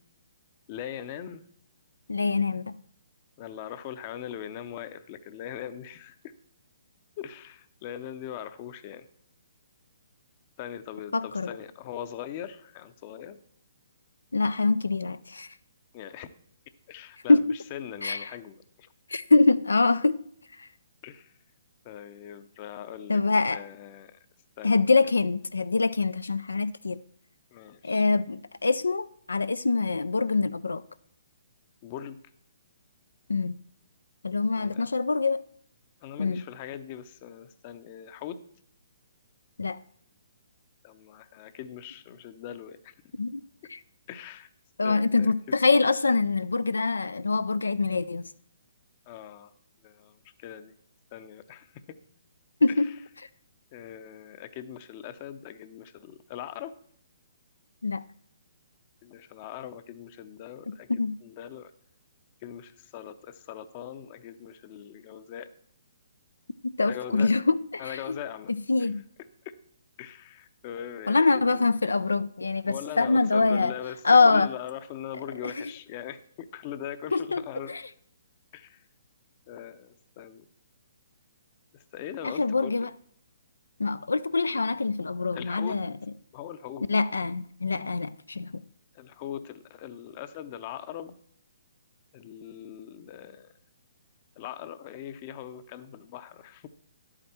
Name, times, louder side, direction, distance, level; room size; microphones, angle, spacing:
voice 1, 0.7-1.5 3.4-6.3 7.2-9.1 10.6-13.4 15.9-16.3 16.9-18.9 21.0-21.3 21.8-23.2 23.5-24.2 24.6-24.8 27.5-28.0 31.8-32.2 34.5-34.9 36.0-38.4 40.8-42.9 44.1-44.5 44.8-45.5 49.1-49.5 49.8-50.7 51.1-52.0 52.8-52.9 53.7-56.7 59.0-61.7 62.4-65.5 66.8-67.3 67.8-68.5 68.8-68.9 70.0-71.7 72.7-77.7 78.5-78.8 79.5-80.5 81.7-82.9 85.3-85.8 86.3-86.9 88.9-91.1 92.1-93.5 94.4-96.7, left 10 dB, 35° left, 0.6 m, -41 dB
voice 2, 2.1-2.7 11.1-11.6 14.3-15.5 17.3-17.5 18.0-18.2 19.1-20.2 20.6-20.7 23.1-23.6 24.6-27.0 27.8-30.8 33.3-33.5 34.2-35.4 36.2-36.4 39.6-39.8 43.2-43.4 43.7-43.8 44.8-48.3 52.6-52.9 57.8-58.0 60.9-61.2 66.6-68.2 68.7-69.0 71.1-73.7 74.0-74.5 75.4-75.5 77.1-77.4 77.7-77.8 82.2-82.9 83.8-85.9 86.9-88.6, left 3 dB, 85° left, 0.3 m, -24 dB
10.5 x 8.7 x 4.4 m
hypercardioid pair, 140°, 0 cm